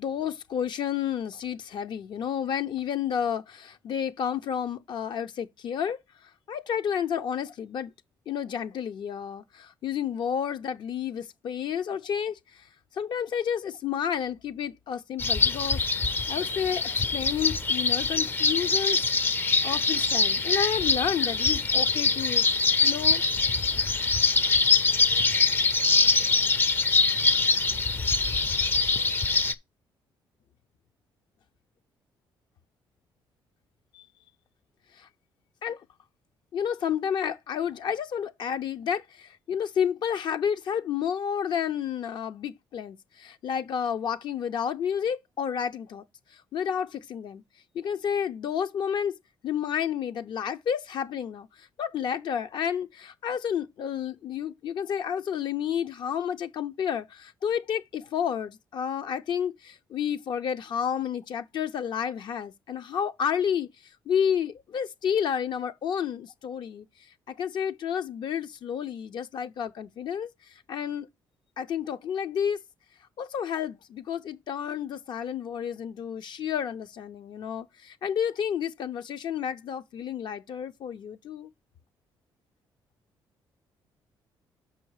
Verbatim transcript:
those questions sits heavy, you know, when even the they come from uh, I would say care. I try to answer honestly, but you know, gently, uh, using words that leave space or change. Sometimes I just smile and keep it uh, simple because I would say explaining inner confusions uh, feels tiring, and I have learned that it is okay to, you know, and you know, sometimes I, I would I just want to add it that you know, simple habits help more than uh, big plans, like uh, walking without music or writing thoughts without fixing them. You can say those moments remind me that life is happening now, not later. And I also uh, you you can say I also limit how much I compare, though it take efforts. uh, I think we forget how many chapters a life has and how early we we still are in our own story. I can say trust builds slowly, just like uh, confidence. And I think talking like this also helps because it turns the silent worries into sheer understanding, you know. And do you think this conversation makes the feeling lighter for you too?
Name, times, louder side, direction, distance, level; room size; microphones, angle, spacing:
voice 1, 0.0-6.0 6.5-7.9 8.3-12.4 13.0-15.8 16.3-22.4 22.8-23.2 33.9-34.0 35.6-35.8 36.5-46.0 46.5-47.4 47.7-49.1 49.4-51.5 51.8-63.7 64.1-66.9 67.3-70.3 70.7-71.1 71.6-72.6 73.2-81.5, left 8 dB, 65° left, 0.7 m, -30 dB
sound 1, 15.2-29.5, left 4 dB, 25° left, 0.5 m, -24 dB
6.1 x 5.4 x 4.8 m
cardioid pair, 105°, 8 cm